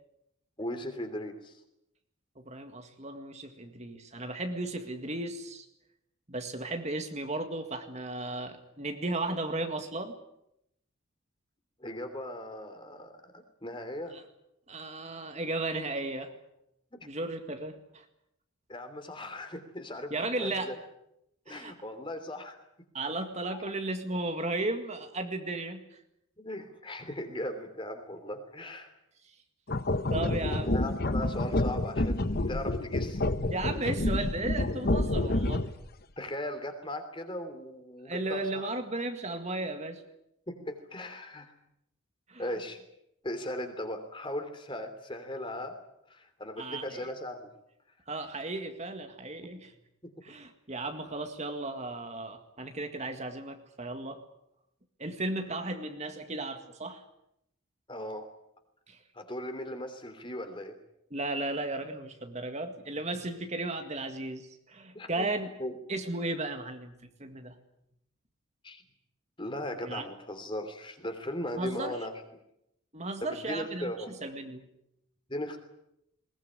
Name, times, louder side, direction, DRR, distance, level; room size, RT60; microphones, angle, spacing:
voice 1, 0.6-1.6 11.8-14.2 16.9-17.0 18.7-20.8 21.5-22.6 23.5-23.6 26.4-28.9 30.6-33.2 36.2-38.7 40.5-41.5 42.4-42.8 43.2-45.7 46.1-47.5 57.9-58.3 59.1-60.8 64.9-65.3 65.6-65.8 68.6-68.8 69.4-72.1 73.2-74.1 75.3-75.6, left 1 dB, 25° left, 7 dB, 3.1 m, -38 dB
voice 2, 2.4-5.7 6.3-10.2 14.1-14.2 14.7-16.3 17.0-18.1 20.1-20.7 21.5-21.7 22.9-25.8 30.1-30.8 33.5-35.7 38.1-40.0 42.3-42.4 46.6-47.0 48.1-49.7 50.2-54.2 55.0-57.0 58.9-59.0 61.1-65.5 65.9-66.9 67.2-67.6 69.8-70.0 71.6-72.0 72.9-74.7, right 2 dB, 30° right, 6 dB, 1.9 m, -35 dB
sound 1, 29.7-35.9, left 1 dB, 45° left, 1.1 m, -29 dB
21.0 x 20.0 x 9.6 m, 0.80 s
head